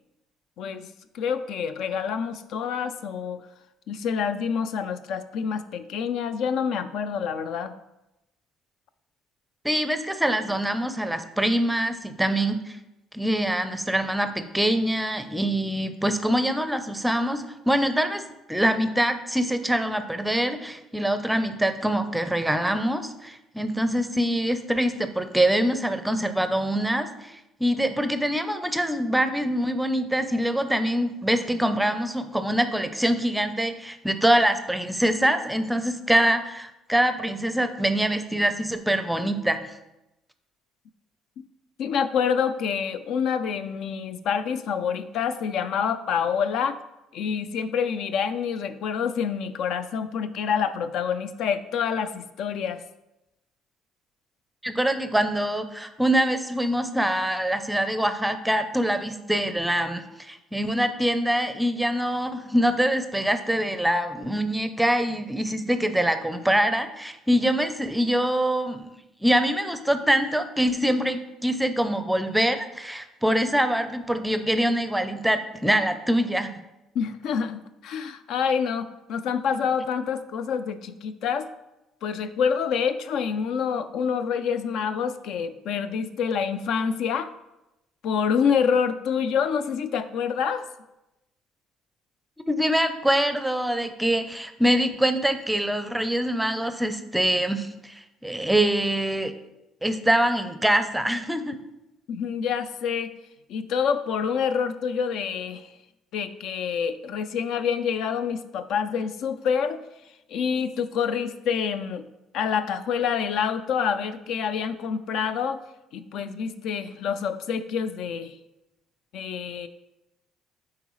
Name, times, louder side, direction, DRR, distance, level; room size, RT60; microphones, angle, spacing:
voice 1, 0.6-0.9 1.1-3.4 3.9-7.7 41.8-46.8 47.1-52.8 76.9-81.5 82.0-87.3 88.0-90.7 102.1-103.1 103.5-105.7 106.1-109.8 110.3-112.0 112.3-115.6 115.9-118.3 119.1-119.7, left 7 dB, 70° left, 11 dB, 0.4 m, -27 dB
voice 2, 9.6-12.8 13.1-18.2 18.5-39.7 54.6-68.9 69.2-76.5 92.5-99.3 99.8-101.6, right 1 dB, 5° right, 9 dB, 0.5 m, -24 dB
9.2 x 3.8 x 3.1 m, 0.94 s
cardioid pair, 110°, 0 cm